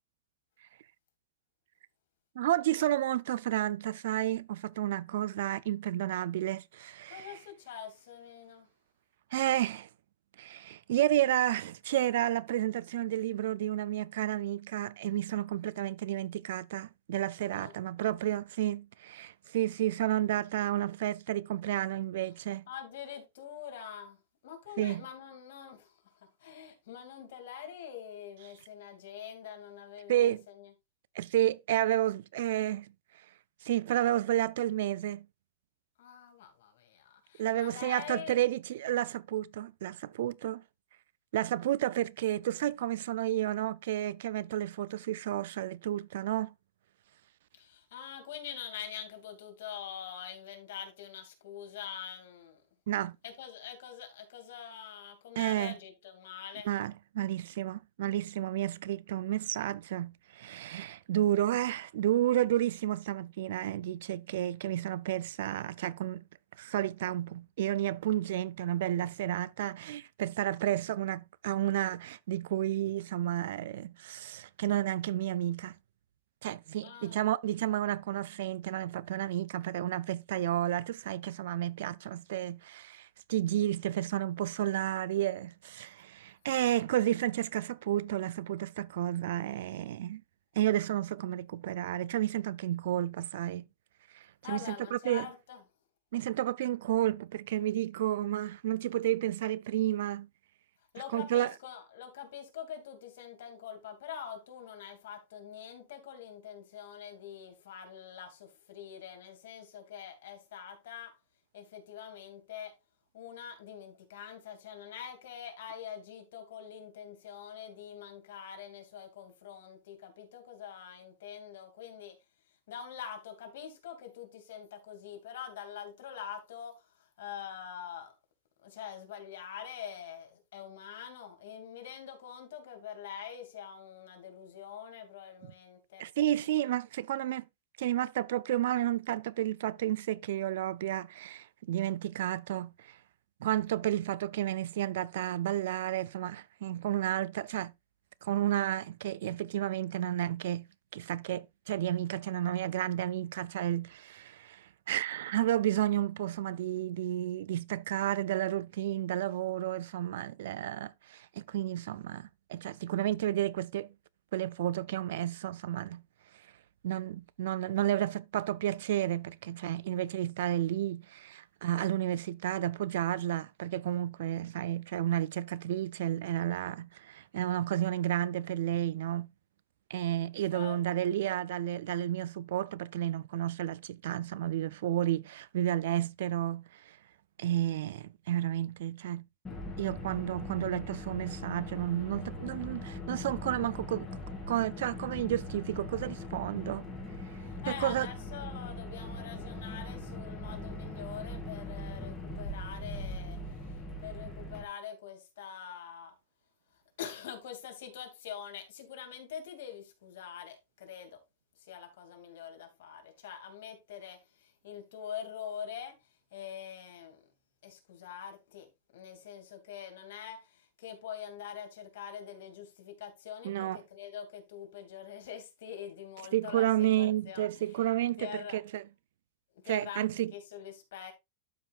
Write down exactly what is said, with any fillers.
Oggi sono molto affranta, sai, ho fatto una cosa imperdonabile. Cosa è successo, Nina? Eh, ieri era- c'era la presentazione del libro di una mia cara amica e mi sono completamente dimenticata della serata, ma proprio sì, sì, sì, sono andata a una festa di compleanno invece. Addirittura. Ma come? Sì, Ma non, non- ma non te l'eri messo in agenda, non avevi sì, segnato? sì, e avevo, eh, sì, però avevo sbagliato il mese. Ah, mamma mia. Ma L'avevo segnato al lei... tredici, l'ha saputo, l'ha saputo, l'ha saputo perché tu sai come sono io, no? Che, che metto le foto sui social e tutto, no? Ah, quindi non hai neanche potuto inventarti una scusa. mm. No, E cosa, e cosa, e cosa, come ha eh, reagito? Male? male, malissimo, malissimo, mi ha scritto un messaggio duro, eh, duro, durissimo stamattina, eh, dice che, che mi sono persa, cioè con solita un po' ironia pungente, una bella serata per stare appresso a una, a una di cui, insomma, eh, che non è neanche mia amica. Cioè, sì, Ah, diciamo, diciamo è una conoscente, non è proprio un'amica, però è una festaiola. Tu sai che insomma a me piacciono ste, sti giri, queste persone un po' solari. E, e così Francesca ha saputo, l'ha saputo sta cosa e, e io adesso non so come recuperare. Cioè mi sento anche in colpa, sai? Cioè mi vabbè, sento ma proprio, certo. mi sento proprio in colpa perché mi dico, ma non ci potevi pensare prima. Lo Racconto la... capisco, lo capisco che tu ti senta in colpa, però tu non hai fatto niente con l'intenzione di farla soffrire, nel senso che è stata effettivamente una dimenticanza, cioè non è che hai agito con l'intenzione di mancare nei suoi confronti, capito cosa intendo? Quindi da un lato capisco che tu ti senta così, però dall'altro lato eh, cioè, sbagliare è umano e mi rendo conto che per lei sia una delusione, probabilmente. Sì, sì, ma secondo me ci è rimasta proprio male non tanto per il fatto in sé che io lo abbia dimenticato, quanto per il fatto che me ne sia andata a ballare, insomma, eh, con un'altra, cioè con una che effettivamente non è neanche chissà che, cioè di amica, c'è una mia grande amica, cioè il- avevo bisogno un po', insomma, di, di- di staccare dalla routine, dal lavoro, insomma, il- e quindi, insomma, e cioè, sicuramente vedere queste, quelle foto che ho messo, insomma, non, non- non le avrei fatto piacere perché, cioè, invece di stare lì a- all'università ad appoggiarla, perché comunque, sai, cioè, una ricercatrice era, la- era un'occasione grande per lei, no? E io dovevo andare Certo. lì a darle, darle il mio supporto perché lei non conosce la città, insomma, vive fuori, vive all'estero e è veramente, cioè, io quando, quando ho letto il suo messaggio non, non- non- non so ancora manco co- co- cioè, come mi giustifico, cosa rispondo. Eh, Cioè, cosa... adesso dobbiamo ragionare sul modo migliore per recuperare, per recuperare questa, questa situazione. Sicuramente ti devi scusare, credo sia la cosa migliore da fare, cioè ammettere il tuo errore e, e scusarti, nel senso che non è che puoi andare a cercare delle giustificazioni perché No, credo che tu peggioreresti di molto la sicuramente, situazione. Ti, sicuramente perché, arra- cioè, ti cioè, arrampichi anzi... sugli specchi.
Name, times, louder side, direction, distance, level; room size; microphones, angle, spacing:
voice 1, 2.4-7.4 9.3-9.9 10.4-22.7 24.8-25.0 30.1-30.4 31.1-32.9 33.6-35.3 37.4-40.6 41.3-46.5 52.9-53.2 55.4-55.8 56.6-66.2 66.6-75.8 76.4-90.2 90.6-93.7 94.1-95.3 96.1-100.3 101.1-101.5 136.0-137.4 137.8-143.0 143.4-147.7 148.2-150.7 150.9-163.9 164.3-166.0 166.8-179.3 179.9-187.0 187.4-189.3 189.8-194.1 194.5-196.9 197.7-198.1 223.4-223.8 226.3-228.8 229.7-230.3, right 13 dB, 75° right, 0.4 m, -31 dB
voice 2, 7.1-8.7 17.5-17.8 22.7-24.2 24.4-30.7 36.0-38.4 47.6-52.6 53.2-56.7 76.8-77.2 94.4-95.6 100.9-111.2 111.5-112.8 113.1-122.2 122.7-128.1 128.6-136.1 180.5-181.0 197.4-203.4 204.0-206.2 207.0-211.2 211.6-216.0 216.3-217.2 217.6-227.9 228.2-228.6 229.6-231.1, left 9 dB, 75° left, 2.5 m, -44 dB
Car, 189.4-204.6, left 2 dB, 10° left, 2.7 m, -41 dB
12.0 x 5.6 x 2.5 m
supercardioid pair, 160°, 0 cm